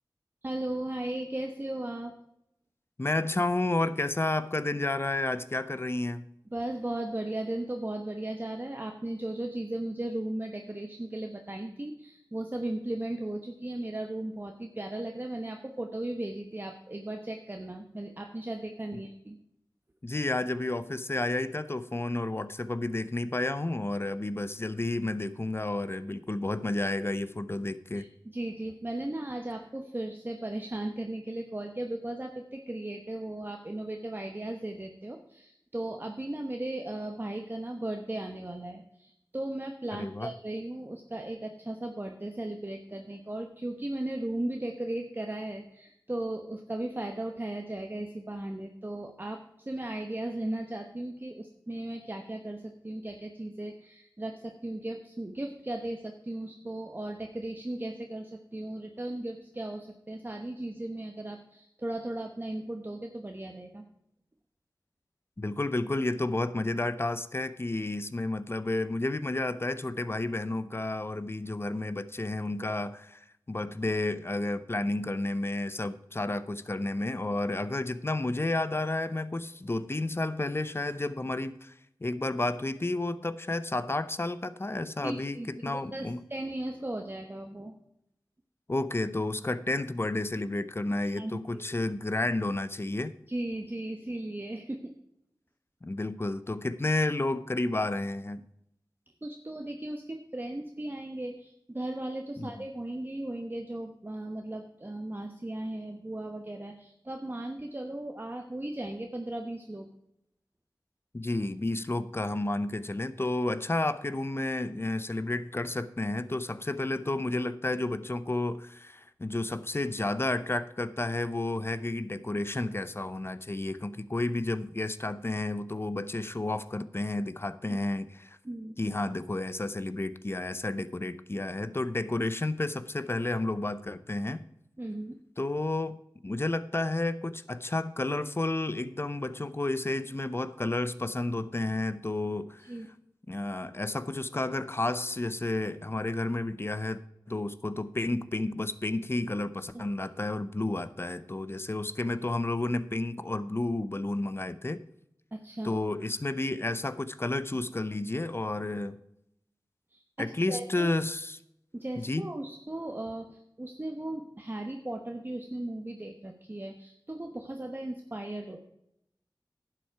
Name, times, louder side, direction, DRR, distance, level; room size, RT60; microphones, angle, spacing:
voice 1, 0.4-2.1 6.5-19.4 27.9-63.8 85.0-87.8 91.1-91.6 93.3-94.9 99.2-109.9 128.4-128.8 134.8-135.2 142.6-142.9 149.7-149.8 155.3-155.8 159.9-160.9 161.7-168.6, right 1 dB, 25° right, 3 dB, 1.0 m, -36 dB
voice 2, 3.0-6.2 18.9-19.0 20.0-28.1 39.9-40.3 65.4-81.7 82.0-86.2 88.7-93.1 95.8-98.4 102.4-102.5 111.1-128.4 128.8-134.4 135.4-136.0 136.2-142.6 143.3-147.0 147.3-154.8 155.6-159.0 160.2-161.4 162.0-162.3, left 2 dB, 30° left, 14 dB, 0.6 m, -31 dB
11.5 x 7.5 x 4.6 m, 0.79 s
wide cardioid pair, 60°, 8 cm